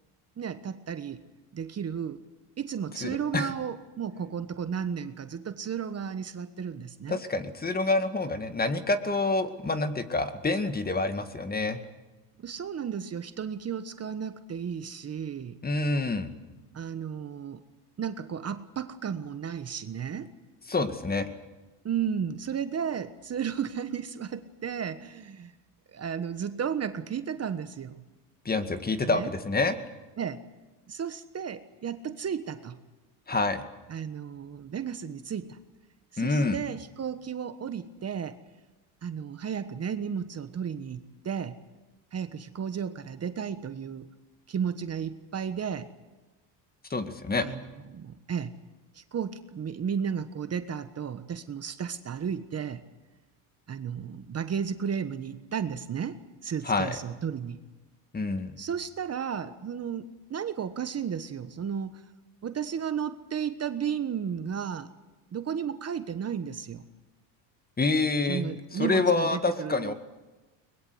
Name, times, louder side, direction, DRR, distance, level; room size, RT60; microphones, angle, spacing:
voice 1, 0.4-1.2 1.5-2.2 2.6-7.2 12.4-15.6 16.7-17.6 18.0-20.3 21.8-25.5 25.9-28.0 29.1-29.3 30.2-30.4 30.9-32.8 33.9-35.6 36.1-38.4 39.0-41.6 42.1-44.1 44.5-45.9 47.4-48.5 48.9-52.8 53.7-57.6 58.6-62.1 62.4-64.9 65.3-66.9 68.3-69.9, right 7 dB, 35° right, 10 dB, 1.3 m, -33 dB
voice 2, 3.0-3.5 7.1-11.8 15.6-16.3 20.7-21.3 28.5-29.8 33.3-33.6 36.2-36.6 46.9-47.5 56.6-57.0 58.1-58.5 67.8-68.5 68.8-69.9, left 3 dB, 20° left, 9 dB, 2.1 m, -27 dB
22.5 x 21.0 x 8.0 m, 1.2 s
supercardioid pair, 95°, 45 cm